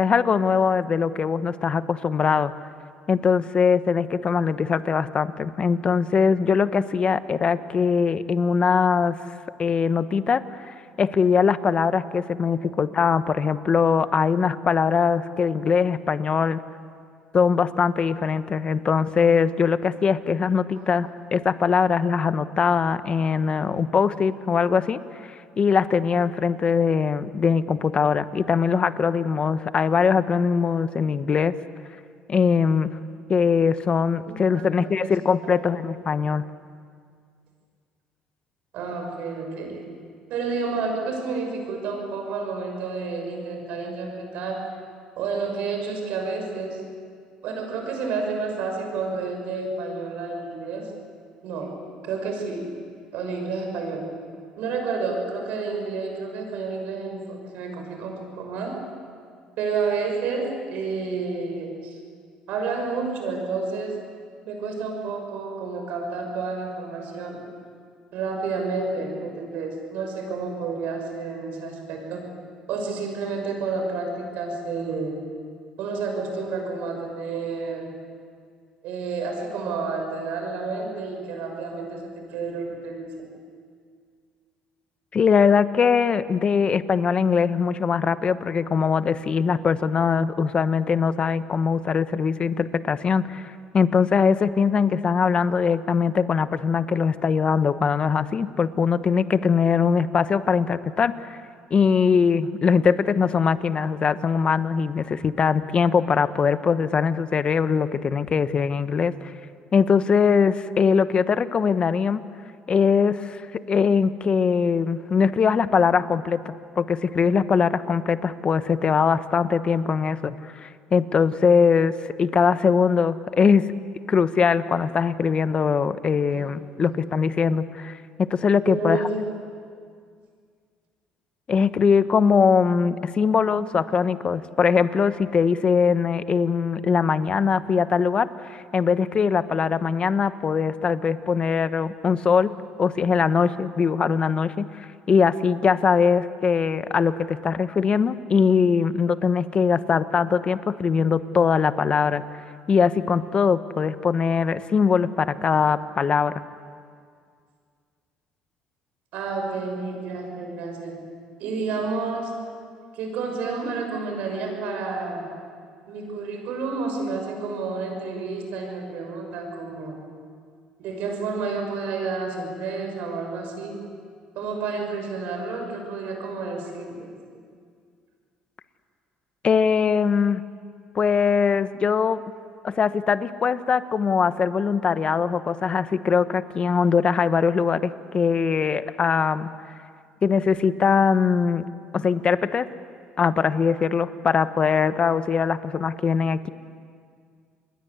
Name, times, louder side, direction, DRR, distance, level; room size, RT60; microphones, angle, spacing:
voice 1, 0.0-2.5 3.1-9.2 9.6-16.6 17.3-25.0 25.6-31.5 32.3-32.9 33.3-36.4 85.1-101.4 101.7-109.1 109.7-112.2 112.7-123.7 124.1-129.1 131.5-152.2 152.7-156.3 179.4-180.4 180.9-182.2 182.6-189.5 190.2-191.6 191.9-192.6 193.2-196.5, left 6 dB, 40° left, 13 dB, 1.1 m, -21 dB
voice 2, 35.4-35.7 38.7-39.8 40.3-44.6 45.2-46.8 47.4-50.9 51.4-51.7 52.0-52.7 53.1-54.1 54.6-58.7 59.6-62.0 62.5-64.0 64.4-67.4 68.1-72.2 72.7-75.2 75.8-77.9 78.8-83.1 126.3-126.4 126.8-126.9 128.6-129.2 159.1-161.0 161.4-162.3 162.9-165.3 165.9-170.0 170.8-173.8 174.3-177.1, right 4 dB, 75° right, 3 dB, 6.5 m, -30 dB
28.5 x 21.0 x 8.2 m, 2.1 s
supercardioid pair, 85°, 3 cm